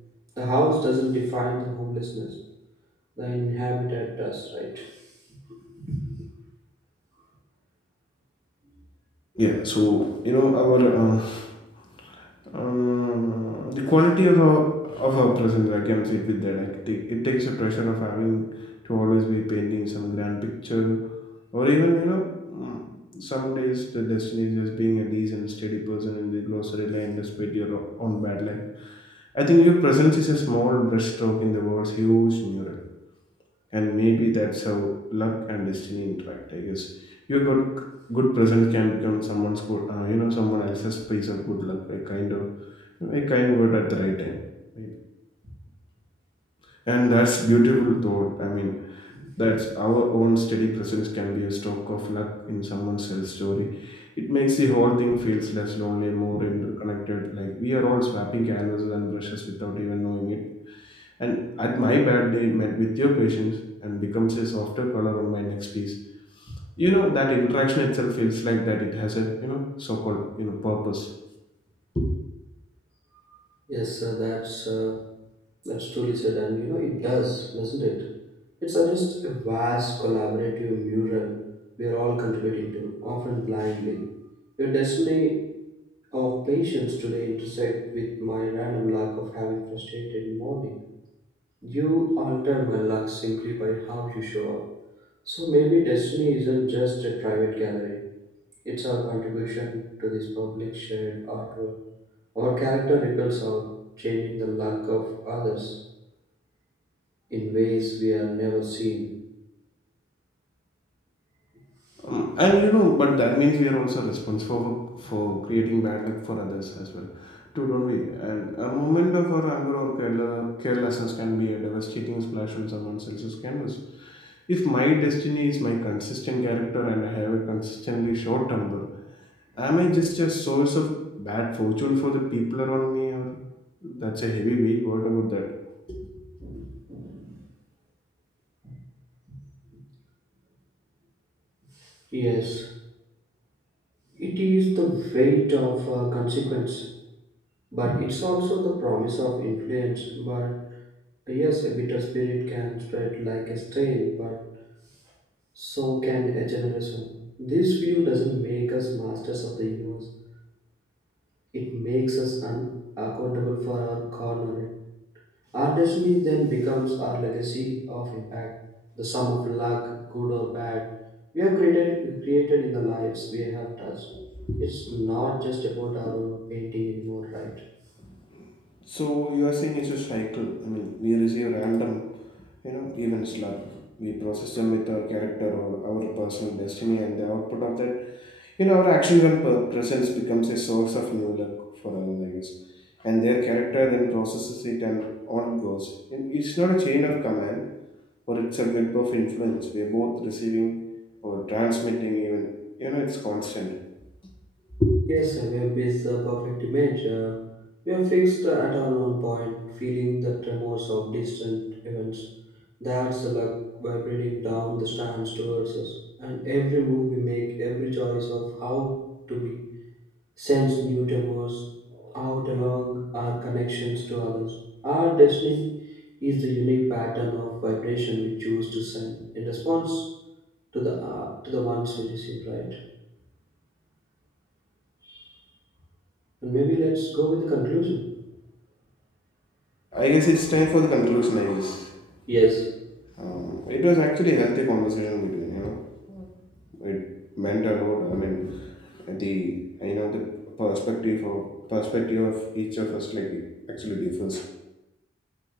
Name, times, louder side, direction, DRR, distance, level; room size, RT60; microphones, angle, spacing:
voice 1, 0.4-2.4 3.2-4.9 5.7-6.2 49.1-49.3 56.3-56.5 73.1-73.2 73.7-75.0 75.6-78.1 78.6-81.4 81.8-84.1 84.6-85.4 86.1-90.8 91.6-94.6 95.3-98.0 98.6-101.7 102.3-103.7 104.0-105.8 107.3-109.1 129.6-129.8 136.4-136.6 136.9-137.4 138.6-138.8 141.8-142.7 144.1-146.9 147.7-150.6 151.3-154.4 155.6-160.0 161.5-164.7 165.5-168.5 169.0-170.9 171.3-174.1 174.6-177.5 205.1-207.4 207.8-212.2 212.8-219.0 219.3-219.6 220.4-221.6 221.9-224.6 224.8-225.7 226.2-230.1 230.7-232.7 235.0-235.3 236.4-238.1 242.3-242.8 254.3-254.4, equal, 20° right, -9 dB, 2.5 m, -26 dB
voice 2, 9.4-11.6 12.0-12.3 12.5-21.1 21.5-22.8 23.1-29.0 29.3-32.8 33.7-36.9 37.3-42.4 43.0-44.4 44.8-44.9 46.9-49.1 49.4-60.4 60.7-65.9 66.8-71.1 72.0-72.1 112.0-128.9 129.6-133.3 133.8-135.4 135.9-136.0 174.1-175.0 178.3-178.4 178.9-182.1 182.6-188.0 188.2-191.5 191.8-192.5 193.0-197.6 198.3-200.8 201.2-202.5 202.8-203.7 204.8-205.0 239.9-241.9 243.2-246.2 246.8-247.1 247.4-248.7 248.9-250.3 250.6-253.4 253.7-254.4, left 1 dB, 25° left, 1 dB, 0.9 m, -24 dB
8.0 x 3.6 x 4.8 m, 0.95 s
head